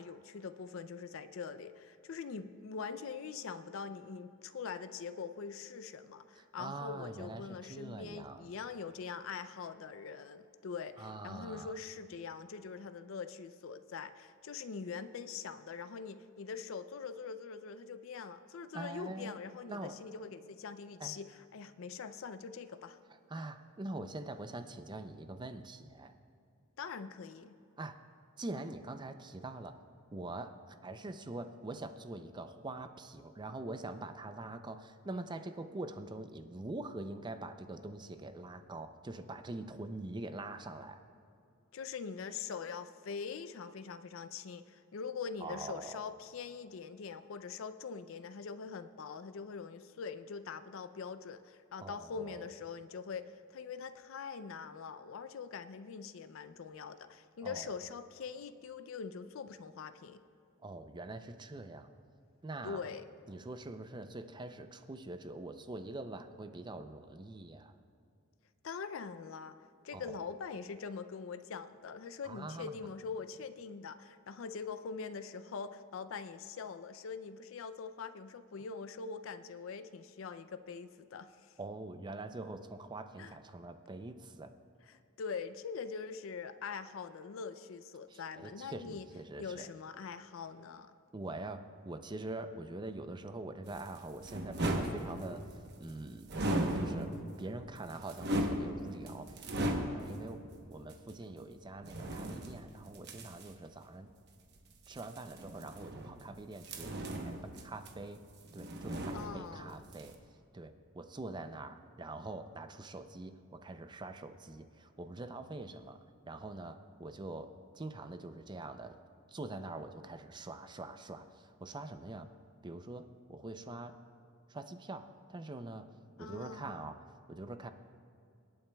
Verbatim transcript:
有趣的部分就是在这里，就是你完全预想不到你你出来的结果会是什么，然后我就问了身边一样有这样爱好的人。对，然后他们说是这样，这就是它的乐趣所在，就是你原本想的，然后你你的手做着做着做着做着它就变了，做着做着又变了，然后你的心里就会给自己降低预期，哎呀没事儿，算了就这个吧。啊，那我现在我想请教你一个问题。当然可以。啊，既然你刚才提到了，我还是说我想做一个花瓶，然后我想把它拉高，那么在这个过程中你如何应该把这个东西给拉高，就是把这一坨泥给拉上来？就是你的手要非常非常非常轻，如果你的手稍偏一点点、哦、或者稍重一点点，它就会很薄，它就会容易碎，你就达不到标准，然后到后面的时候你就会、哦、它因为它太难了，而且我感觉它运气也蛮重要的，你的手稍偏一丢丢你就做不成花瓶。哦，原来是这样。那对你说是不是最开始初学者我做一个碗会比较容易呀？当然了，这个老板也是这么跟我讲的，他说你确定吗？我说我确定的，然后结果后面的时候老板也笑了，说你不是要做花瓶？我说不用，我说我感觉我也挺需要一个杯子的。哦，原来最后从花瓶改成了杯子。对，这个就是爱好的乐趣所在嘛。那你有什么爱好呢？我呀，我其实我觉得有的时候我这个爱好，我现在变得非常的，嗯，就是别人看来好像特别无聊，因为我们附近有一家那个咖啡店，然后我经常就是早上吃完饭了之后，然后我就跑咖啡店去买咖啡，对，就买一杯咖啡。对，我坐在那儿，然后拿出手机，我开始刷手机，我不知道为什么，然后呢，我就经常的就是这样的坐在那儿，我就开始刷刷刷，我刷什么呀？比如说我会刷刷机票，但是呢，我就是看啊，我就是看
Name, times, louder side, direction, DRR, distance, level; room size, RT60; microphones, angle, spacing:
voice 1, 0.0-23.0 23.4-23.5 26.8-27.6 41.7-60.2 62.6-63.1 68.6-69.6 69.8-81.5 83.2-83.4 84.9-89.1 89.4-90.9 109.1-109.8 126.2-126.9, left 5 dB, 65° left, 11 dB, 0.4 m, -43 dB
voice 2, 6.4-8.4 11.0-11.7 18.7-19.4 19.7-20.0 21.0-21.1 23.3-26.2 27.8-28.0 28.4-29.8 30.1-41.0 45.4-46.0 51.8-52.4 57.4-57.8 60.6-61.9 62.4-62.8 63.3-67.7 69.9-70.2 72.2-72.8 81.6-84.5 88.1-89.7 91.1-96.3 96.7-97.1 97.4-100.4 100.7-104.1 104.9-108.2 108.5-110.2 110.5-116.0 116.3-119.0 119.3-122.3 122.6-124.0 124.5-125.9 126.2-127.7, right 2 dB, 20° right, 9 dB, 0.4 m, -44 dB
torch slow movements, 93.7-95.6 96.2-97.3 97.8-100.3 100.9-101.0 101.8-103.5 104.8-106.3 106.6-108.2 108.5-109.6 109.9-110.1, right 1 dB, 55° right, 1.0 m, -37 dB
24.5 x 8.8 x 2.3 m, 2.5 s
head